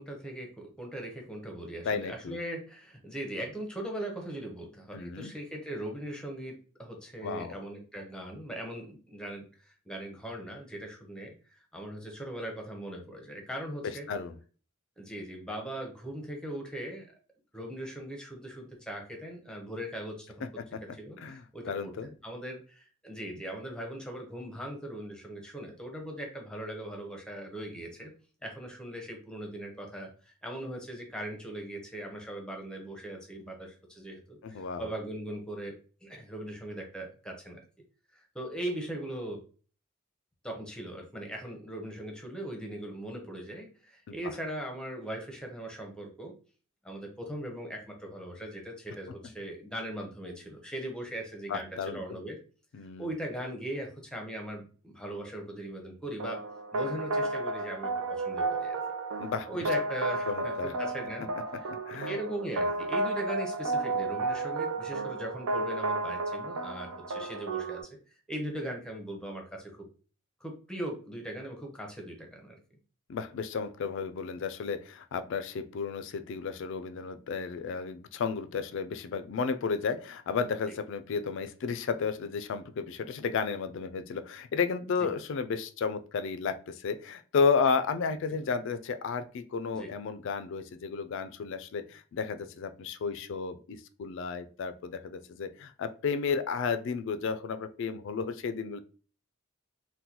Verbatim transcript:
কোনটা থেকে কো কোনটা রেখে কোনটা বলি তাই আসলে। নাকি? আসলে জি, জি একদম ছোটবেলার কথা যদি বলতে হয়, হুম, তো হুম। সেই ক্ষেত্রে রবীন্দ্রসঙ্গীত হচ্ছে ওয়াও! এমন একটা গান বা এমন গানের গানের ঘরনা যেটা শুনলে আমার হচ্ছে ছোটবেলার কথা মনে পড়ে যায়। কারণ বেশ হচ্ছে দারুণ! জি, জি বাবা ঘুম থেকে উঠে রবীন্দ্রসঙ্গীত শুনতে, শুনতে চা খেতেন। আর ভোরের কাগজ তখন পত্রিকা ছিল, ওইটা দারুণ তো! পড়তেন। আমাদের জি, জি আমাদের ভাই-বোন সবার ঘুম ভাঙত রবীন্দ্রসঙ্গীত শুনে। তো ওটার প্রতি একটা ভালো লাগা ভালোবাসা রয়ে গিয়েছে। এখনো শুনলে সেই পুরোনো দিনের কথা এমন হয়েছে যে কারেন্ট চলে গিয়েছে। আমরা সবাই বারান্দায় বসে আছি। বাতাস হচ্ছে যেহেতু। ওয়াও! বাবা গুনগুন করে রবীন্দ্রসঙ্গীত একটা গাচ্ছেন আরকি। তো এই বিষয়গুলো তখন ছিল। মানে এখন রবীন্দ্রসঙ্গীত শুনলে ওই দিনগুলো মনে পড়ে যায়। বাহ! এছাড়া আমার ওয়াইফের সাথে আমার সম্পর্ক, আমাদের প্রথম এবং একমাত্র ভালোবাসা যেটা সেটা হচ্ছে গানের মাধ্যমেই ছিল। সে যে বসে আছে যে বাহ! গানটা ছিল দারুণ তো! অর্ণবের, হুম। ওইটা গান গেয়ে হচ্ছে আমি আমার ভালোবাসার প্রতি নিবেদন করি বা বোঝানোর চেষ্টা করি যে আমি ওকে পছন্দ করি আরকি। বাহ! বেশ ওইটা একটা চমৎকার! কাছের গান। এরকমই আরকি। এই দুই টা গানই স্পেসিফিকলি রবীন্দ্রসঙ্গীত বিশেষ করে যখন পড়বেন আমার পায়ের চিহ্ন আর হচ্ছে সেজে বসে আছে। এই দুই টা গানকে আমি বলব আমার কাছে খুব, খুব প্রিয় দুই টা গান এবং খুব কাছের দুই টা গান আরকি। বাহ! বেশ চমৎকারভাবে বললেন যে আসলে আপনার সেই পুরনো স্মৃতিগুলো আসলে রবীন্দ্রনাথের আ সংগুলোতে আসলে বেশিরভাগ মনে পড়ে যায়। আবার দেখা জি, যাচ্ছে আপনার প্রিয়তমা স্ত্রীর সাথেও আসলে যে সম্পর্কের বিষয়টা সেটা গানের মাধ্যমে হয়েছিল। এটা কিন্তু জি, শুনে বেশ চমৎকারই লাগতেছে। তো আ আমি আরেকটা জিনিস জানতে চাচ্ছি আর কি কোনো জি। এমন গান রয়েছে যেগুলো গান শুনলে আসলে দেখা যাচ্ছে যে আপনার শৈশব, স্কুল লাইফ তারপর দেখা যাচ্ছে যে আ প্রেমের আ দিনগুলো যখন আপনার প্রেম হলো সেই দিনগুলো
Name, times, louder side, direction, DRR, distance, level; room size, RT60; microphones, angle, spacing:
voice 1, 0.0-14.1 15.0-17.1 17.5-20.3 21.0-28.1 28.4-35.7 36.0-37.6 38.1-39.4 40.4-46.3 46.8-52.4 53.0-56.4 56.7-58.8 59.5-61.3 61.6-67.8 68.3-69.7 70.4-72.6 85.0-85.1 89.7-89.9, right 1 dB, 5° left, 2 dB, 0.7 m, -39 dB
voice 2, 1.8-2.4 4.9-5.3 7.2-7.5 14.1-14.4 21.2-22.1 34.4-34.9 44.1-44.2 51.5-52.0 52.7-53.1 59.2-59.5 60.3-60.7 61.7-62.2 73.1-98.8, left 5 dB, 60° left, 10 dB, 0.3 m, -32 dB
sound 1, 56.2-67.8, right 2 dB, 80° right, 0.4 m, -32 dB
3.7 x 2.2 x 2.8 m, 0.39 s
head